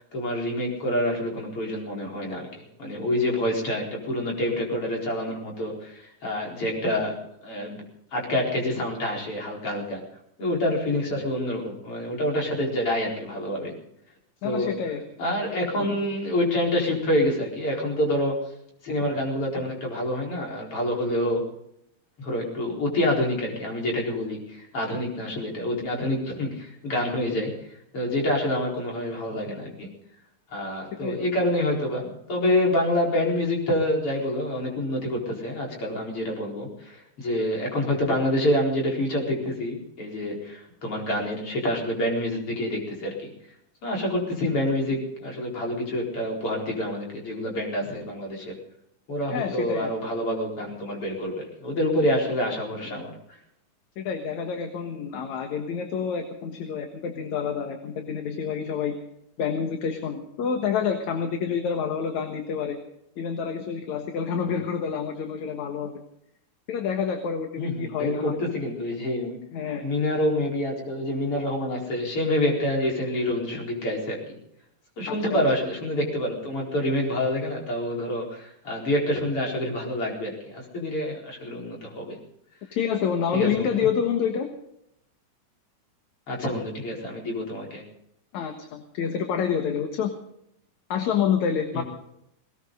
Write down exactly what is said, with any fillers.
তোমার রিমেক করার আসলে কোনো প্রয়োজন মনে হয় না আর কি। মানে ওই যে ভয়েসটা একটা পুরোনো টেপ রেকর্ডারে চালানোর মতো যে একটা আটকে আটকে যে সাউন্ডটা আসে হালকা হালকা, ওটার ফিলিংস আসলে অন্যরকম, মানে ওটা ওটার সাথে যায় আর কি ভালোভাবে। আর এখন ওই ট্রেন্ডটা শিফট হয়ে গেছে আর কি। এখন তো ধরো সিনেমার গানগুলো তেমন একটা ভালো হয় না, আর ভালো হলেও ধরো একটু অতি আধুনিক আর কি। আমি যেটাকে বলি আধুনিক না, আসলে এটা অতি আধুনিক গান হয়ে যায়, যেটা আসলে আমার কোনোভাবে ভালো লাগে না আর কি। আহ তো এই কারণেই হয়তো বা। তবে বাংলা ব্যান্ড মিউজিকটা যাই বলো অনেক উন্নতি করতেছে আজকাল। আমি যেটা বলবো যে এখন হয়তো বাংলাদেশে আমি যেটা ফিউচার দেখতেছি এই যে তোমার গানের, সেটা আসলে ব্যান্ড মিউজিক দিকেই দেখতেছি আর কি। আশা করতেছি ব্যান্ড মিউজিক আসলে ভালো কিছু একটা উপহার দিবে আমাদেরকে, যেগুলো ব্যান্ড আছে বাংলাদেশের ওরা হয়তো আরো ভালো ভালো গান তোমার বের করবে, ওদের উপরে আসলে আশা ভরসা আমার। সেটাই দেখা যাক। এখন আগের দিনে তো একরকম ছিল, এখনকার দিন তো আলাদা। এখনকার দিনে বেশিরভাগই সবাই ব্যান্ড মিউজিকটাই শোন। তো দেখা যাক সামনের দিকে যদি তারা ভালো ভালো গান দিতে পারে, ইভেন তারা কিছু যদি ক্লাসিক্যাল গানও বের করে, তাহলে আমার জন্য সেটা ভালো হবে। সেটা দেখা যাক পরবর্তীতে কি হয়। করতেছে কিন্তু এই যে মিনারও মেবি আজকাল যে মিনার রহমান আছে, সে মেবি একটা রিসেন্টলি রবীন্দ্রসঙ্গীত গাইছে আর কি। শুনতে পারো আসলে, শুনে দেখতে পারো। তোমার তো রিমেক ভালো লাগে না, তাও ধরো দুই একটা শুনলে আশা করি ভালো লাগবে আর কি। আস্তে ধীরে আসলে উন্নত হবে। ঠিক আছে বন্ধু, আমাকে লিংকটা দিও তো বন্ধু এটা। আচ্ছা বন্ধু ঠিক আছে, আমি দিব তোমাকে। আচ্ছা ঠিক আছে, একটু পাঠিয়ে দিও তাহলে, বুঝছো? আসলাম বন্ধু তাইলে।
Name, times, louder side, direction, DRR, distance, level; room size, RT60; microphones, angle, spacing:
voice 1, 0.0-2.5 2.8-7.2 7.4-7.8 8.1-10.0 10.4-13.7 14.4-14.7 15.2-18.4 18.8-21.4 22.2-29.9 30.5-43.1 43.8-48.6 49.1-53.4 64.4-64.5 67.6-69.4 69.8-74.4 75.0-82.2 83.3-83.9 86.3-87.8 91.7-91.8, left 1 dB, 40° left, -1 dB, 5.3 m, -27 dB
voice 2, 14.4-15.0 15.7-15.9 31.0-31.3 49.3-49.9 54.0-59.0 59.4-62.8 63.2-65.9 66.7-68.4 69.5-69.9 75.1-75.4 82.7-84.5 88.3-90.1 90.9-91.8, left 7 dB, 65° left, 5 dB, 2.7 m, -28 dB
19.5 x 19.5 x 3.9 m, 0.77 s
omnidirectional pair, 3.8 m